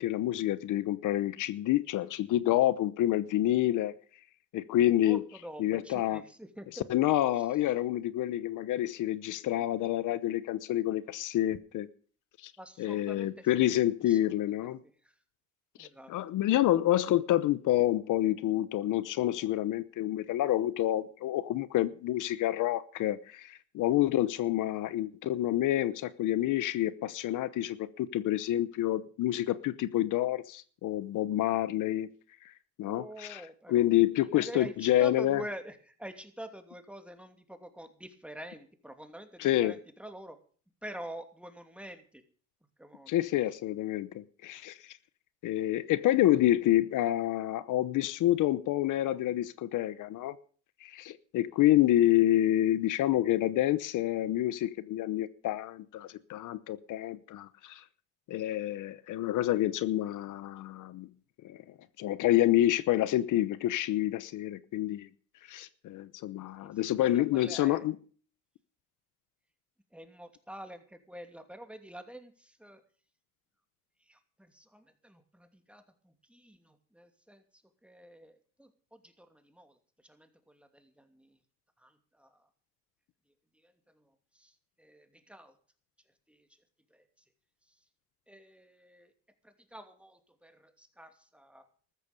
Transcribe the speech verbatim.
che la musica ti devi comprare il C D, cioè il C D dopo, prima il vinile, e quindi dopo, in realtà, se no, io ero uno di quelli che magari si registrava dalla radio le canzoni con le cassette eh, per risentirle, no? Esatto. Io ho ascoltato un po', un po' di tutto, non sono sicuramente un metallaro, ho avuto, o comunque musica rock, ho avuto insomma intorno a me un sacco di amici appassionati soprattutto per esempio musica più tipo i Doors o Bob Marley, no? Oh, quindi più questo hai genere. Citato due, hai citato due cose non di poco differenti, profondamente sì. differenti tra loro, però due monumenti. Sì, sì, assolutamente. E, e poi devo dirti, uh, ho vissuto un po' un'era della discoteca, no? E quindi diciamo che la dance music degli anni ottanta, settanta, ottanta è, è una cosa che insomma, eh, insomma tra gli amici poi la sentivi perché uscivi la sera e quindi eh, insomma adesso poi non, non sono... È immortale anche quella, però vedi la dance io personalmente l'ho praticata pochino, nel senso che oggi torna di moda, specialmente quella degli anni ottanta, diventano eh, dei cult certi, certi pezzi. E, e praticavo molto per scarsa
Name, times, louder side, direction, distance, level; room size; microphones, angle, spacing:
voice 1, 0.0-3.9 4.5-5.2 5.6-6.2 6.9-11.9 12.4-12.5 12.8-14.8 15.8-32.1 32.8-33.4 33.7-35.4 39.4-39.7 43.1-44.7 45.4-50.4 50.8-57.8 58.3-61.1 61.4-61.6 62.0-65.1 65.5-68.0, left 13 dB, 85° left, 0.9 m, -28 dB
voice 2, 5.0-6.8 7.4-7.5 12.6-13.7 14.1-14.5 14.8-15.2 15.8-16.1 32.8-33.9 34.2-40.4 40.8-42.2 42.8-43.1 66.6-67.9 69.9-72.8 74.1-81.4 81.8-82.5 83.5-85.6 86.3-86.5 86.9-87.1 87.7-87.8 88.3-89.1 89.4-91.7, right 1 dB, 5° right, 2.6 m, -47 dB
14.0 x 13.0 x 5.3 m
cardioid pair, 90°, 30 cm